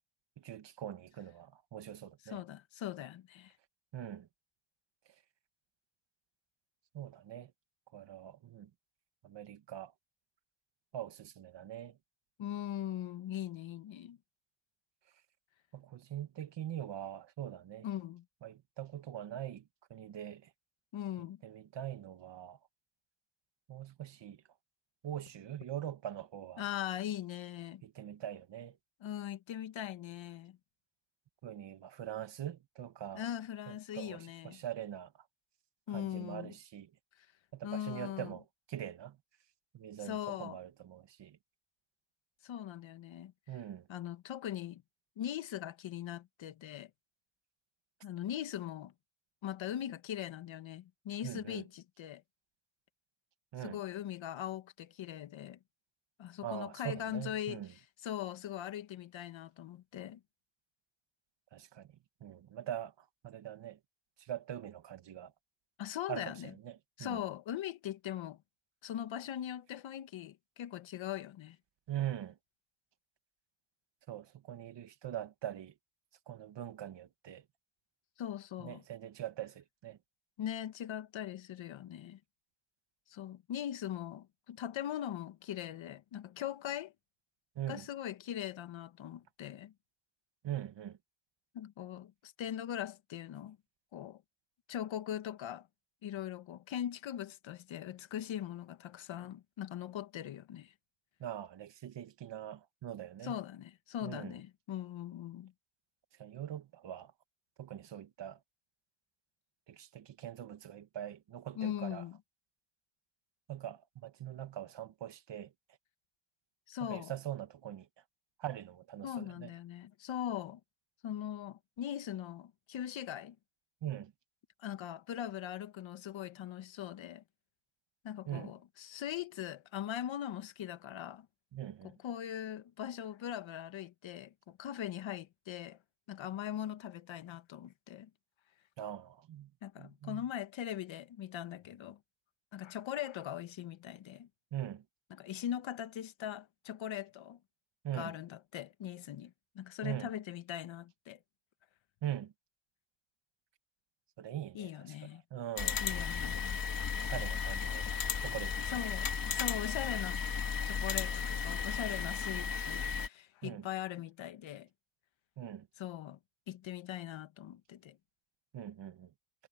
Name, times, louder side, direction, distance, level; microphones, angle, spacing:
voice 1, 0.4-2.4 3.9-4.3 6.9-7.5 7.9-8.7 9.2-9.9 10.9-12.0 15.7-17.9 18.4-20.5 21.2-22.6 23.7-24.4 25.0-26.7 27.8-28.8 31.4-33.2 33.7-35.1 35.9-36.9 37.5-39.2 39.7-41.4 43.5-43.9 51.2-51.6 53.5-53.8 56.4-57.7 61.5-63.8 64.2-65.3 66.1-67.2 71.9-72.4 74.1-75.7 76.3-77.5 78.6-80.0 87.6-87.9 90.4-91.0 101.2-103.4 104.0-104.4 106.2-107.1 107.6-108.4 109.7-112.0 113.5-115.5 116.8-117.9 118.4-119.5 123.8-124.1 128.3-128.5 131.5-131.9 138.8-139.5 139.8-140.2 144.5-144.8 147.8-148.1 149.8-150.1 152.0-152.3 154.2-155.8 157.0-157.9 158.2-158.8 163.4-163.7 165.4-165.7 168.5-169.1, right 11 dB, 65° right, 1.8 m, -42 dB
voice 2, 2.3-3.6 12.4-14.2 17.8-18.2 20.9-21.4 26.6-27.8 29.0-30.6 33.1-34.6 35.9-36.5 37.6-38.4 40.0-40.6 42.4-43.3 43.9-44.8 45.2-46.9 48.0-48.9 49.4-52.2 53.6-55.6 56.2-60.2 65.8-66.5 67.0-68.4 68.8-71.6 78.2-78.8 80.4-82.2 83.1-86.9 87.7-89.7 91.5-93.6 93.9-94.2 94.7-95.7 96.0-100.7 103.2-105.5 111.5-112.2 116.7-117.1 119.0-120.6 121.0-123.4 124.6-127.2 128.0-131.3 131.8-135.8 136.1-138.1 139.6-142.0 142.5-144.3 145.1-147.4 147.9-151.2 154.5-155.2 155.8-156.6 158.7-160.3 160.6-164.7 165.8-166.2 166.5-168.0, left 11 dB, 75° left, 1.5 m, -41 dB
sound 1, 155.6-163.1, left 6 dB, 45° left, 2.0 m, -35 dB
cardioid pair, 120°, 46 cm